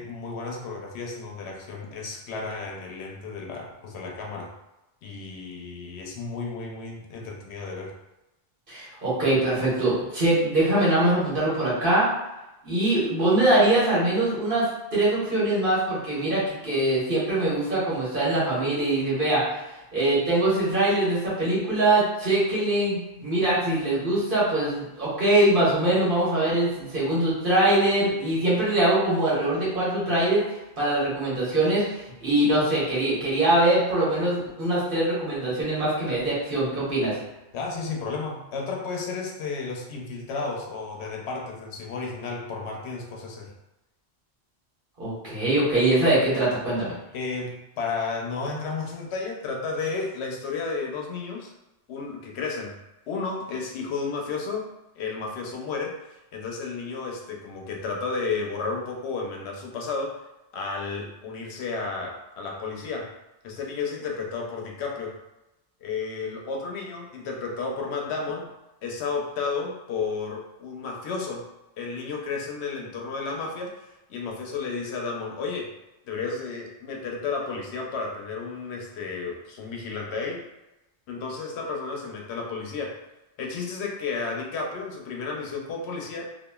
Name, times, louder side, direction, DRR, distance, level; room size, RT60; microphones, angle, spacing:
voice 1, 0.0-4.5 5.0-7.9 37.5-43.5 47.1-51.5 51.9-52.7 53.1-54.7 54.9-60.1 60.5-63.1 63.4-65.1 65.8-68.5 68.8-71.4 71.8-75.7 76.1-80.4 81.1-83.0 83.4-86.3, left 4 dB, 85° left, 0 dB, 0.9 m, -32 dB
voice 2, 8.7-12.1 12.6-14.7 14.9-19.4 19.9-30.4 30.8-31.8 32.2-37.2 45.0-46.9, right 1 dB, 55° right, -8 dB, 1.3 m, -23 dB
2.9 x 2.4 x 2.2 m, 0.96 s
omnidirectional pair, 1.1 m